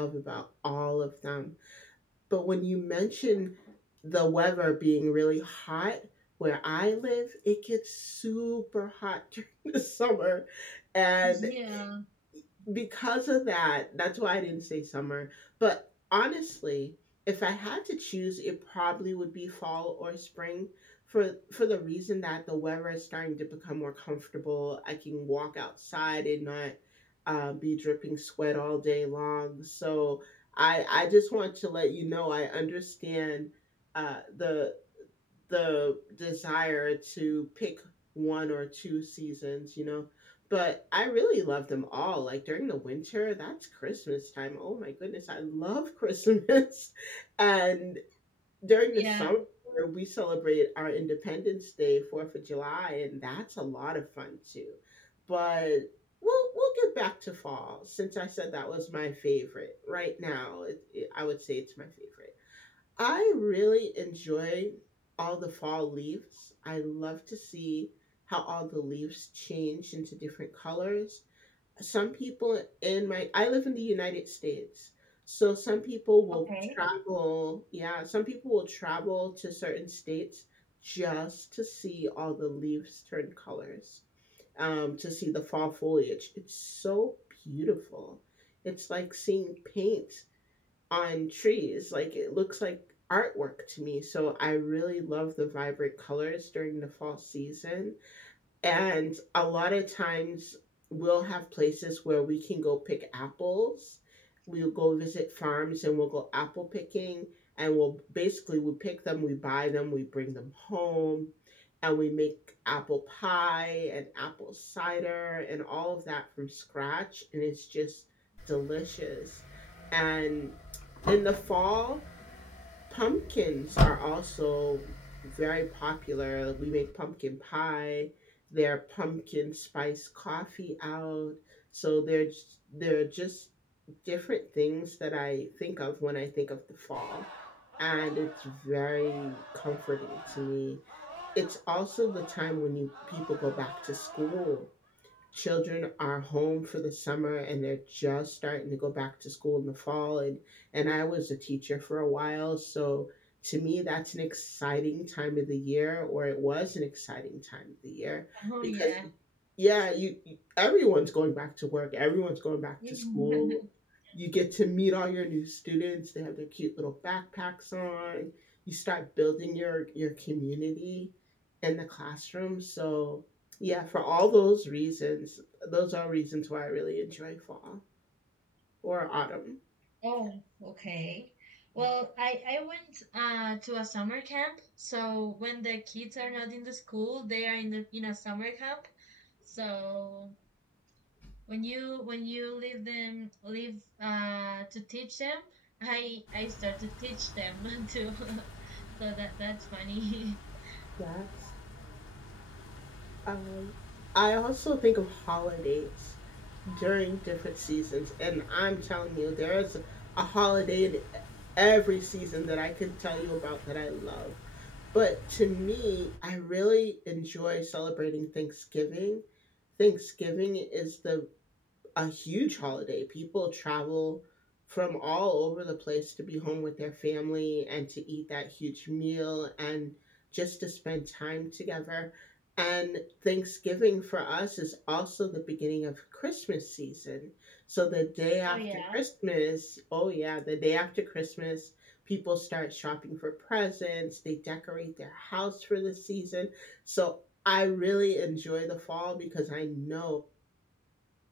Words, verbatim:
love about all of them. But when you mention the weather being really hot, where I live, it gets super hot during the summer. And Yeah. because of that, that's why I didn't say summer. But honestly, if I had to choose, it probably would be fall or spring for for the reason that the weather is starting to become more comfortable. I can walk outside and not uh, be dripping sweat all day long. So I I just want to let you know I understand uh, the the desire to pick one or two seasons, you know. But I really love them all. Like during the winter, that's Christmas time. Oh my goodness, I love Christmas. And during the Yeah. summer, we celebrate our Independence Day, Fourth of July, and that's a lot of fun too. But we'll we'll get back to fall since I said that was my favorite. Right now, it, it, I would say it's my favorite. I really enjoy all the fall leaves. I love to see how all the leaves change into different colors. Some people in my I live in the United States. So some people will Okay. travel, yeah, some people will travel to certain states just to see all the leaves turn colors, um, to see the fall foliage. It's so beautiful. It's like seeing paint on trees. Like it looks like artwork to me. So I really love the vibrant colors during the fall season. And a lot of times we'll have places where we can go pick apples. We'll go visit farms and we'll go apple picking and we'll basically we pick them, we buy them, we bring them home and we make apple pie and apple cider and all of that from scratch and it's just delicious. And in the fall, pumpkins are also very popular. We make pumpkin pie. There are pumpkin spice coffee out. So there's there are just different things that I think of when I think of the fall. And it's very comforting to me. It's also the time when you people go back to school. Children are home for the summer and they're just starting to go back to school in the fall and and I was a teacher for a while, so to me that's an exciting time of the year or it was an exciting time of the year Oh because yeah. yeah, you you- everyone's going back to work, everyone's going back to school. You get to meet all your new students, they have their cute little backpacks on. You start building your your community in the classroom. So yeah, for all those reasons, those are reasons why I really enjoy fall or autumn. Oh, okay. Well, I I went uh to a summer camp. So when the kids are not in the school, they are in the in a summer camp. So when you when you leave them leave uh to teach them, I I start to teach them too. So that that's funny. That's um I also think of holidays during different seasons and I'm telling you there's a holiday in every season that I can tell you about that I love. But to me, I really enjoy celebrating Thanksgiving. Thanksgiving is the a huge holiday. People travel from all over the place to be home with their family and to eat that huge meal and just to spend time together. And Thanksgiving for us is also the beginning of Christmas season. So the day Oh after yeah. Christmas, oh yeah, the day after Christmas, people start shopping for presents, they decorate their house for the season. So I really enjoy the fall because I know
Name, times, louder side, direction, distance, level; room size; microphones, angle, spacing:
voice 1, 0.0-1.9 2.3-3.5 4.0-6.0 6.4-11.8 12.7-15.8 16.1-16.9 17.3-26.7 27.3-33.5 33.9-34.7 35.5-37.7 38.2-40.0 40.5-48.0 48.6-49.4 49.7-54.8 55.3-55.8 56.2-61.9 62.5-62.7 63.0-64.8 65.2-67.9 68.3-71.2 71.8-74.9 75.3-76.4 76.8-80.3 80.8-84.0 84.6-87.1 87.5-88.2 88.6-90.2 90.9-92.8 93.1-98.3 98.6-100.6 100.9-103.9 104.5-107.3 107.6-111.3 111.8-112.3 112.7-118.0 118.5-119.6 119.9-120.5 121.1-122.0 122.9-124.9 125.2-128.1 128.5-131.3 131.7-132.4 132.7-133.4 134.1-137.2 137.8-140.8 141.4-144.7 145.3-153.0 153.4-158.9 159.6-163.6 164.1-168.3 168.7-171.1 171.6-173.2 173.6-177.8 178.8-179.6 201.0-201.5 203.3-203.7 204.1-206.1 206.7-211.0 211.6-214.7 214.9-219.2 219.8-221.3 222.0-224.2 224.7-229.9 230.3-232.3 232.6-238.6 238.9-241.7 242.1-247.1 247.4-250.2, left 1 dB, 10° left, 0.5 m, -31 dB
voice 2, 11.2-12.0 49.0-49.4 76.3-76.7 158.3-159.1 162.8-163.7 164.1-164.2 180.0-190.4 191.5-195.5 195.8-200.4 200.6-200.9 238.5-239.0, right 3 dB, 40° right, 0.5 m, -36 dB
sound 1, 118.4-126.9, left 1 dB, 35° left, 0.9 m, -37 dB
Singing, 136.9-141.6 141.9-144.7 145.1-145.4, equal, 75° right, 1.2 m, -46 dB
sound 2, 196.3-216.2, left 1 dB, 70° left, 0.6 m, -46 dB
3.5 x 2.2 x 2.5 m
head